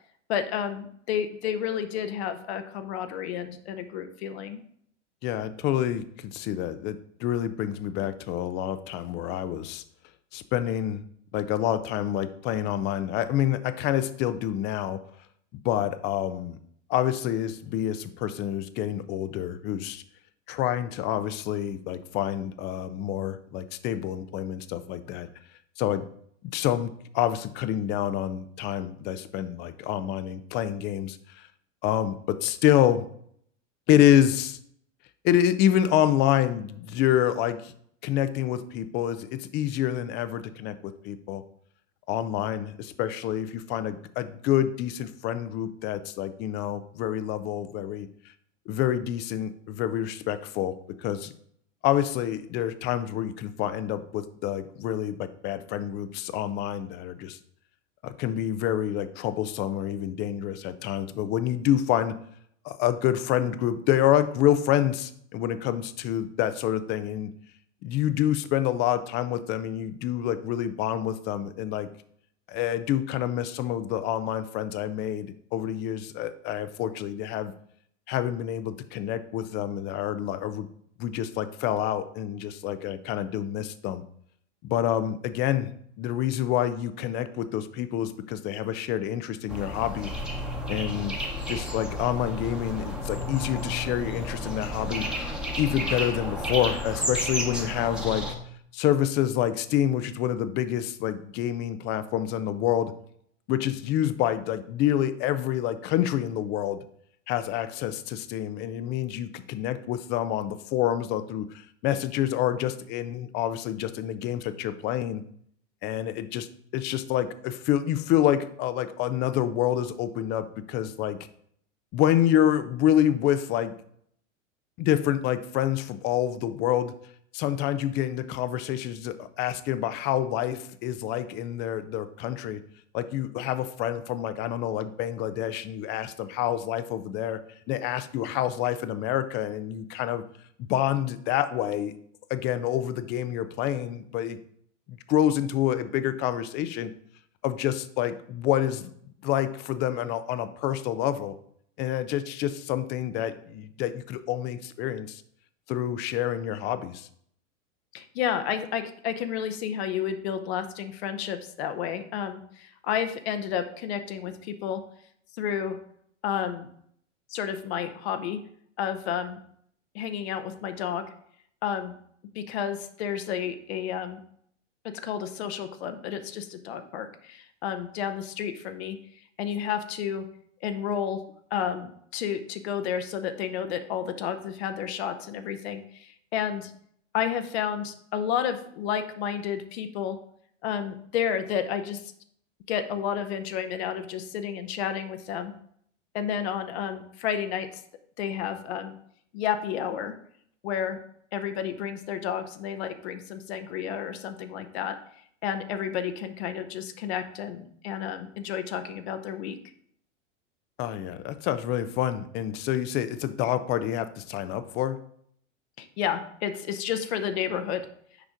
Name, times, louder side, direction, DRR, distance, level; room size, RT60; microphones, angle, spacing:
voice 1, 0.3-4.6 157.9-164.8 165.3-165.8 166.2-166.7 167.3-168.4 168.8-169.4 169.9-171.1 171.6-171.9 172.3-174.2 175.0-179.0 179.4-180.2 180.6-181.2 181.5-186.7 187.1-190.2 190.6-192.1 192.7-195.5 196.1-197.8 198.2-198.9 199.3-200.1 200.6-201.0 201.3-205.0 205.4-209.6 215.8-217.9, left 9 dB, 55° left, 9 dB, 0.7 m, -31 dB
voice 2, 5.2-9.8 10.3-11.0 11.3-15.0 15.6-16.6 16.9-20.0 20.5-25.3 25.8-26.1 26.4-31.5 31.8-33.1 33.9-34.6 35.2-37.7 38.0-41.4 42.1-48.1 48.7-50.7 51.0-51.3 51.8-57.4 58.0-62.1 62.6-67.3 67.8-71.9 72.5-77.5 78.1-80.7 81.0-84.0 84.6-85.7 86.0-90.1 90.7-91.2 91.5-95.3 95.6-98.3 98.7-102.9 103.5-106.8 107.3-115.2 115.8-116.5 116.7-121.2 121.9-123.7 124.8-126.9 127.3-132.6 132.9-137.4 137.7-140.2 140.7-141.9 142.3-144.4 144.9-146.9 147.4-148.9 149.2-151.3 151.8-155.2 155.7-157.1 210.8-215.0, left 11 dB, 30° left, 13 dB, 0.4 m, -27 dB
sound 1, 89.5-98.3, equal, ahead, 0.9 m, -32 dB
6.5 x 5.0 x 3.6 m, 0.65 s
hypercardioid pair, 100°, 38 cm